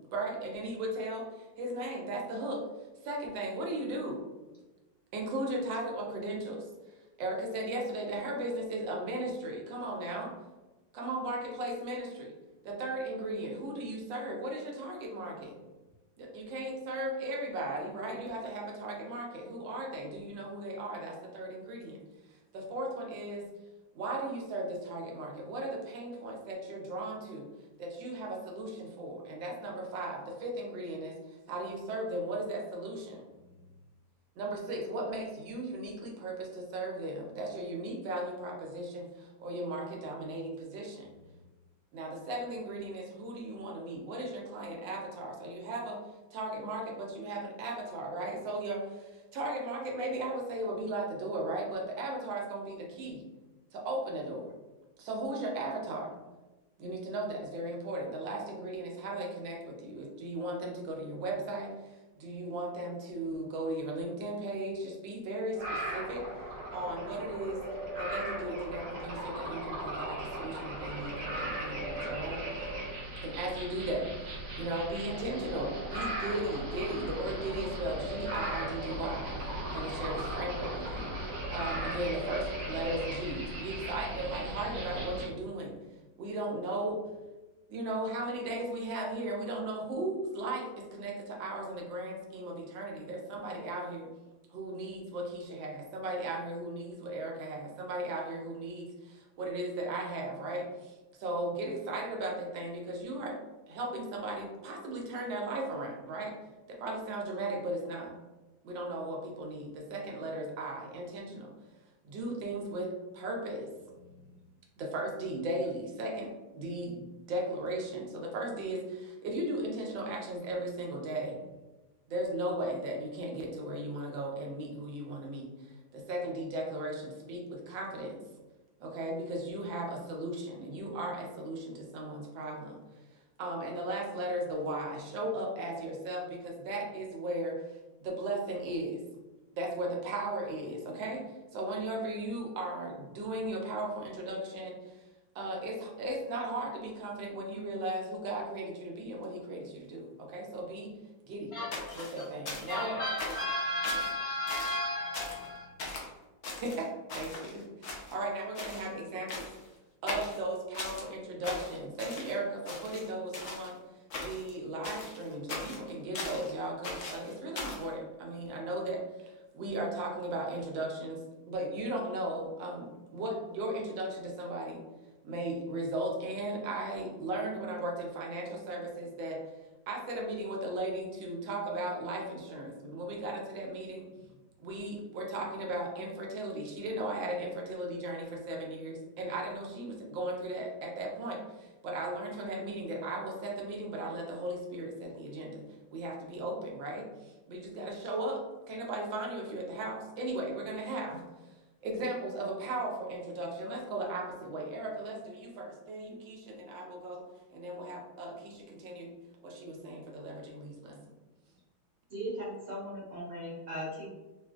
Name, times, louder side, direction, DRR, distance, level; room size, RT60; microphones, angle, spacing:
voice 1, 0.1-2.6 3.0-4.2 5.1-10.3 10.9-12.3 12.6-15.5 16.2-22.0 22.5-23.5 23.9-27.5 27.8-31.2 31.5-33.2 34.4-41.1 41.9-46.0 46.3-53.2 53.7-54.5 55.0-56.1 56.8-66.2 66.7-67.6 68.0-72.4 73.2-74.1 74.5-85.8 86.2-87.0 87.7-94.1 94.5-103.4 103.7-106.3 106.7-108.1 108.6-111.5 112.0-113.7 114.8-121.4 122.1-128.2 128.8-132.8 133.4-139.0 139.5-141.2 141.5-145.0 145.3-151.0 151.2-151.5 151.9-153.0 156.6-159.5 160.0-163.8 164.2-174.8 175.2-179.4 179.9-184.1 184.6-195.6 195.9-201.2 201.8-207.2 207.5-209.1 209.4-211.0, right 1 dB, 85° right, 0 dB, 1.4 m, -36 dB
sound 1, 65.5-85.3, right 1 dB, 60° right, 0.9 m, -37 dB
voice 2, 151.5-152.2 152.7-155.7, left 1 dB, 70° left, -4 dB, 0.9 m, -34 dB
sound 2, 151.7-152.9 153.2-153.5 153.8-154.1 154.5-154.8 155.1-155.5 155.8-156.1 156.4-157.5 157.8-158.3 158.6-158.9 159.3-159.7 160.1-161.1 161.4-162.4 162.7-163.7 164.1-164.5 164.8-166.5 166.8-167.9, left 2 dB, 90° left, 0.6 m, -40 dB
voice 3, 212.1-214.1, equal, 40° right, -6 dB, 1.1 m, -38 dB
3.6 x 2.4 x 2.3 m, 1.1 s
omnidirectional pair, 2.0 m